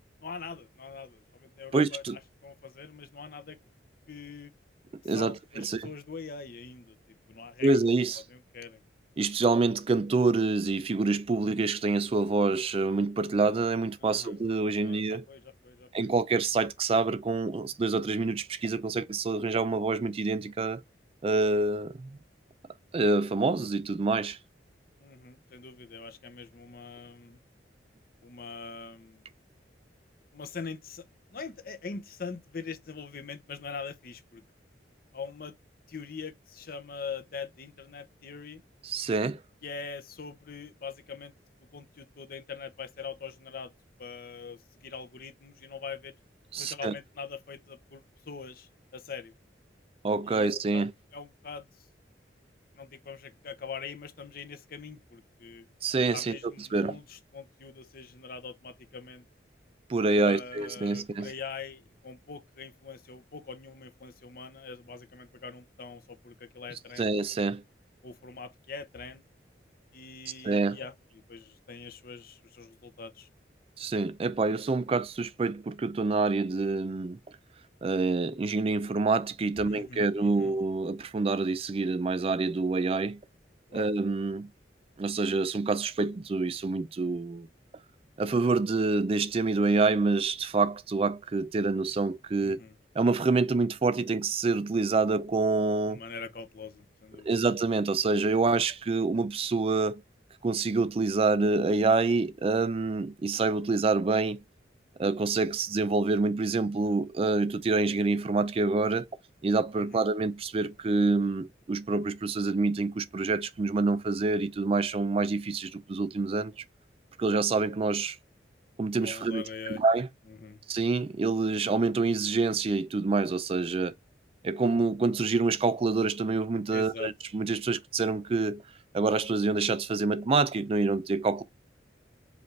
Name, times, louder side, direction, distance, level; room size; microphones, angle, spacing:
voice 1, 0.2-3.6 4.1-4.5 5.0-7.8 8.3-8.8 14.0-14.4 14.8-16.1 25.0-27.4 28.2-29.2 30.3-31.0 31.3-34.4 35.1-35.5 35.9-38.6 39.6-41.3 41.7-43.7 44.0-46.2 46.6-49.3 50.2-51.9 52.7-55.7 56.1-59.3 60.2-67.1 68.0-69.2 69.9-73.3 79.6-80.5 83.7-83.9 92.4-92.7 95.9-97.4 109.8-110.1 119.0-119.8 120.3-120.6 126.7-127.1, left 5 dB, 55° left, 0.7 m, -43 dB
voice 2, 1.7-2.2 5.0-5.9 7.6-8.2 9.2-15.2 15.9-20.8 21.2-22.2 22.9-24.4 38.8-39.4 46.5-46.9 50.0-50.9 55.8-56.4 56.7-57.0 59.9-61.3 67.0-67.6 70.4-70.8 73.8-77.2 77.8-83.2 83.7-84.5 85.0-87.5 88.2-92.6 93.0-96.0 97.2-100.0 100.4-104.4 105.0-109.0 109.4-116.5 117.2-118.2 118.8-119.4 119.7-120.1 120.7-123.9 124.4-128.6 128.9-131.4, right 3 dB, 30° right, 0.3 m, -27 dB
5.0 x 2.4 x 3.2 m
head